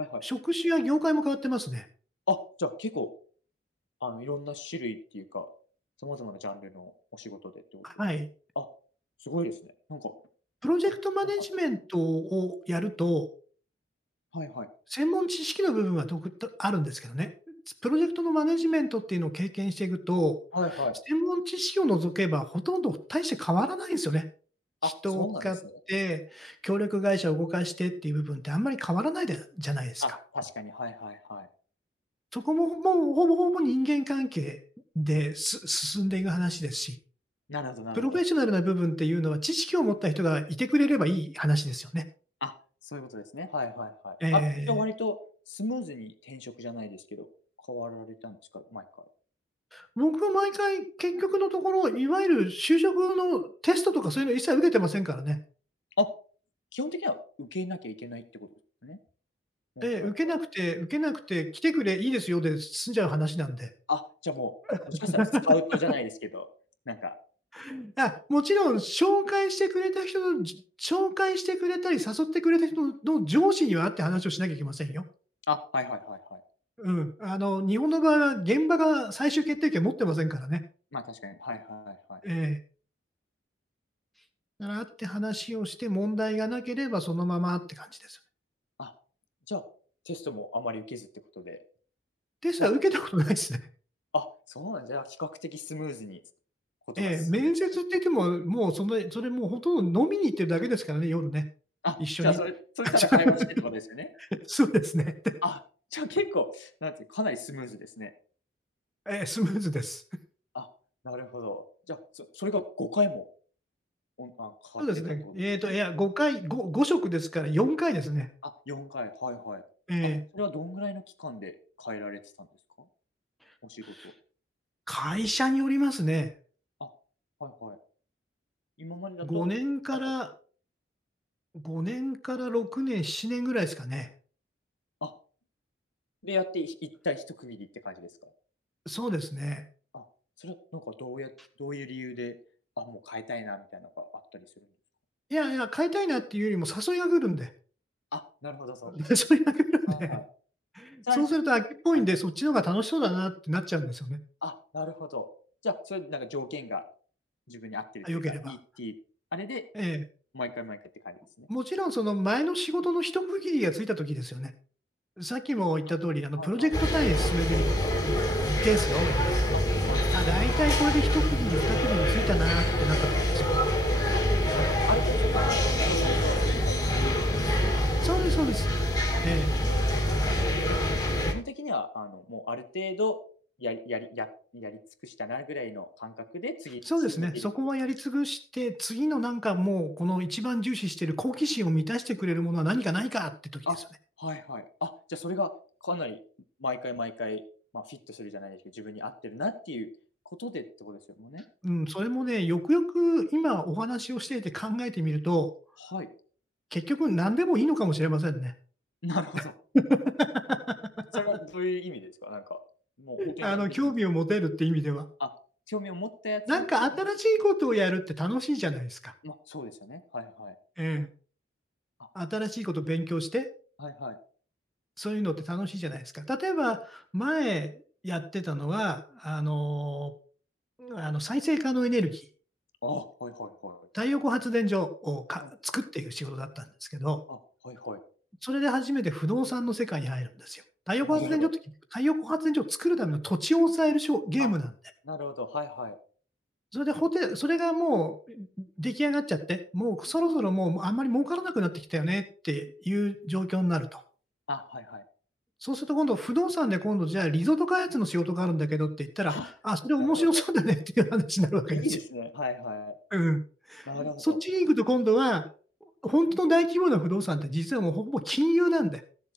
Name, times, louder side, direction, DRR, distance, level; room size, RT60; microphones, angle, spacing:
voice 1, 0.0-1.8 7.8-8.3 10.6-13.3 14.9-17.3 17.8-20.4 21.1-24.2 25.0-25.6 25.9-30.0 32.3-34.6 34.9-36.9 38.0-42.0 44.2-44.7 49.7-55.4 59.8-63.7 64.7-64.8 65.2-65.3 67.5-70.5 70.8-75.0 76.8-80.6 82.2-82.6 84.6-88.2 92.4-93.6 97.0-101.4 102.0-102.4 104.3-105.3 109.1-110.0 114.8-118.3 119.9-120.2 123.8-124.1 124.9-126.3 129.2-130.3 131.5-134.1 138.9-139.6 145.3-147.5 148.9-150.2 150.8-154.2 158.0-158.5 159.7-160.0 161.5-164.5 165.2-167.7 168.6-169.4 170.1-173.0 173.3-173.5 178.0-178.7 179.2-179.5 186.9-193.6 201.6-205.5 206.7-208.5 209.9-210.6 213.2-215.0 216.5-219.1 220.8-221.1 222.1-223.5 225.0-230.1 230.8-232.2 233.9-236.6 236.9-237.2 238.4-240.6 240.9-241.5 241.9-244.6 246.7-254.0 255.6-259.3 259.6-261.8 263.1-263.4 263.7-265.4 266.0-269.0, equal, ahead, 6 dB, 1.2 m, -27 dB
voice 2, 2.3-3.1 4.0-5.5 6.0-7.8 8.5-8.7 9.2-10.1 14.3-14.7 20.5-20.9 24.8-25.7 30.0-31.5 37.5-38.2 42.4-42.5 42.8-45.2 45.5-47.3 47.7-48.8 56.0-56.1 56.7-58.5 58.8-59.0 59.8-60.3 63.9-64.5 64.9-66.5 66.9-67.1 75.5-76.4 80.9-82.2 88.8-88.9 89.5-89.6 90.1-91.1 91.4-91.6 92.6-92.7 94.1-96.2 96.9-97.5 101.8-103.4 103.6-104.1 105.4-105.6 105.9-108.1 110.5-110.7 111.0-113.3 114.2-114.8 115.2-115.7 118.4-119.6 120.3-122.5 123.6-123.8 126.8-126.9 127.4-127.8 128.8-129.5 130.0-130.1 135.0-135.1 136.2-138.1 139.9-140.1 140.4-141.3 141.6-142.4 142.8-144.6 148.1-148.9 149.9-150.2 151.0-151.3 151.9-152.0 154.4-155.3 155.6-156.8 157.5-158.9 159.3-159.6 160.3-160.8 161.0-161.5 166.4-166.7 169.5-169.6 169.9-170.3 174.1-174.2 174.5-177.5 178.0-178.4 179.1-179.2 179.7-180.2 180.6-180.8 181.2-183.2 183.6-184.3 184.5-186.8 187.1-187.5 193.7-193.8 194.2-195.5 195.8-196.2 196.6-197.4 197.7-199.9 200.4-201.5 205.8-206.1 209.0-209.5 211.1-212.6 213.0-213.9 215.2-215.3 215.7-216.9 219.2-220.5 223.8-224.2 232.8-233.9 235.4-235.5 237.3-237.4 237.6-238.0 241.0-241.5 244.4-244.5 245.0-246.0 254.5-255.0 259.3-259.5 260.0-260.4 261.7-263.0 263.9-264.4, left 2 dB, 80° left, 10 dB, 1.4 m, -33 dB
sound 1, 166.7-181.3, equal, 20° left, 2.2 m, -26 dB
15.5 x 7.1 x 4.7 m, 0.42 s
head